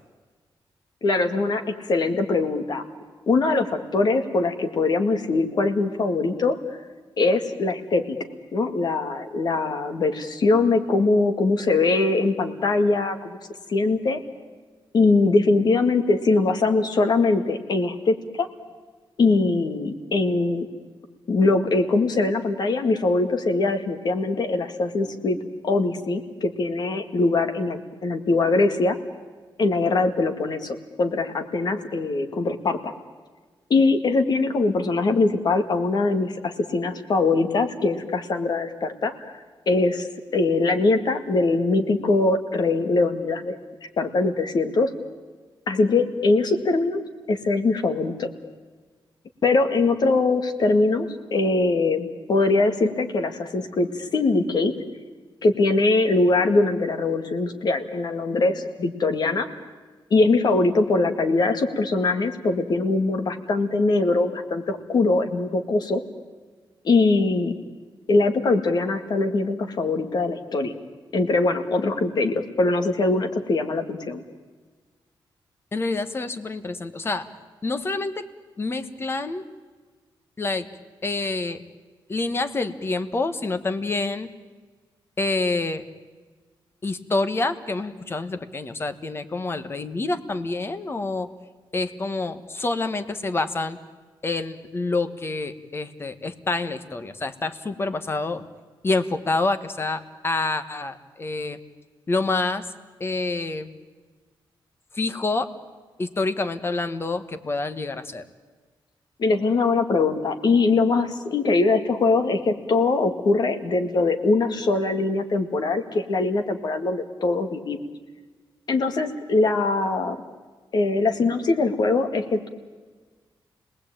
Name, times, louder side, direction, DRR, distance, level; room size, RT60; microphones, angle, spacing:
voice 1, 1.0-2.8 3.3-6.8 7.2-8.2 8.5-13.4 13.7-14.2 14.9-18.5 19.2-20.7 21.3-25.4 25.6-29.0 29.6-32.9 33.7-39.1 39.7-40.1 40.3-43.5 44.0-44.9 45.7-47.0 47.3-48.3 49.4-54.7 55.4-59.5 60.1-66.0 66.8-67.5 68.1-70.7 71.1-74.2 109.2-117.8 118.7-120.2 120.7-122.5, left 3 dB, 55° left, 7 dB, 2.0 m, -22 dB
voice 2, 75.7-77.3 77.6-78.3 78.6-79.4 80.4-80.7 81.0-81.6 82.1-84.3 85.2-85.8 86.8-91.3 91.7-93.8 94.2-98.4 98.8-101.6 102.1-102.7 103.0-103.7 104.9-105.5 106.0-108.2, left 3 dB, 30° left, 11 dB, 1.4 m, -27 dB
29.5 x 20.0 x 9.0 m, 1.4 s
wide cardioid pair, 155°, 9 cm